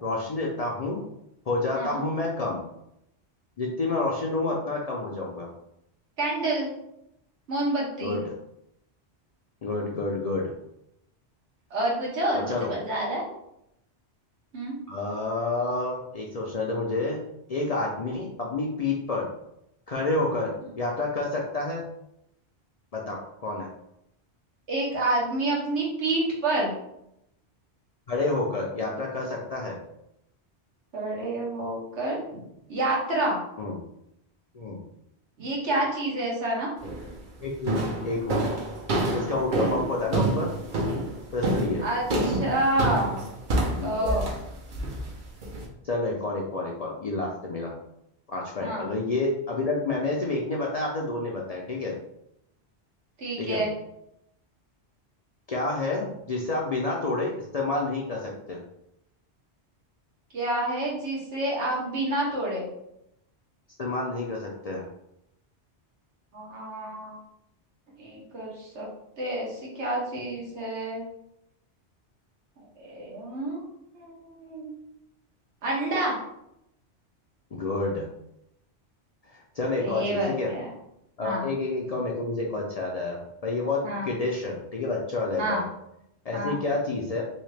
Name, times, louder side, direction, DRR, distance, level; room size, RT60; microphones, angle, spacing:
voice 1, 0.0-1.0 1.5-2.6 3.6-5.5 8.0-8.3 9.6-10.5 12.3-12.7 14.9-17.2 17.5-19.3 19.9-21.8 22.9-23.7 28.1-29.8 33.6-33.8 34.5-34.8 37.4-38.5 39.1-40.5 41.3-41.8 43.8-44.2 45.8-47.7 48.3-52.0 53.4-53.7 55.5-58.6 63.8-64.9 77.6-78.1 79.3-80.5 81.2-85.6 86.2-87.2, left 2 dB, 55° left, -2 dB, 0.4 m, -29 dB
voice 2, 6.2-6.7 7.5-8.2 11.7-13.2 14.5-14.7 24.7-26.8 30.9-32.4 32.7-33.4 35.4-36.7 41.8-43.2 43.8-44.3 48.6-48.9 53.2-53.7 60.3-62.7 66.3-67.2 68.0-68.9 69.2-71.0 72.8-73.6 73.9-74.7 75.6-76.2 79.8-80.7 81.2-81.5 83.8-84.1 85.4-85.6 86.3-86.6, right 1 dB, 85° right, -3 dB, 1.4 m, -28 dB
sound 1, 36.8-37.2 37.7-45.6, right 1 dB, 50° right, 0.8 m, -28 dB
3.1 x 2.7 x 3.2 m, 0.81 s
omnidirectional pair, 1.1 m